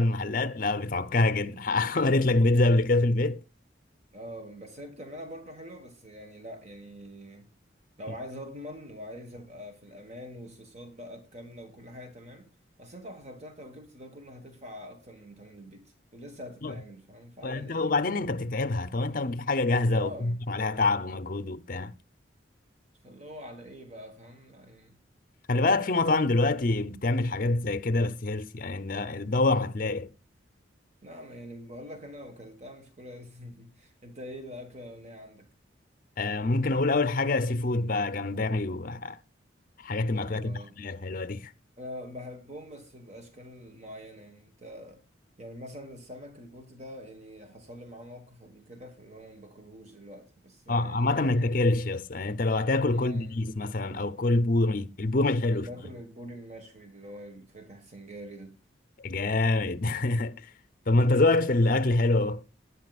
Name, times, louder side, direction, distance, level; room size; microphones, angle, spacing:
voice 1, 0.0-3.4 16.6-16.7 17.4-21.9 25.5-30.1 36.2-39.2 39.8-41.5 50.7-55.7 59.0-60.4 60.9-62.4, left 2 dB, 45° left, 0.7 m, -26 dB
voice 2, 4.1-7.5 8.0-12.5 12.8-17.9 19.9-20.4 23.0-25.0 31.0-35.5 40.2-40.7 41.8-45.0 45.4-51.5 52.9-53.3 55.5-58.6, equal, 35° right, 1.4 m, -44 dB
18.5 x 9.9 x 2.4 m
head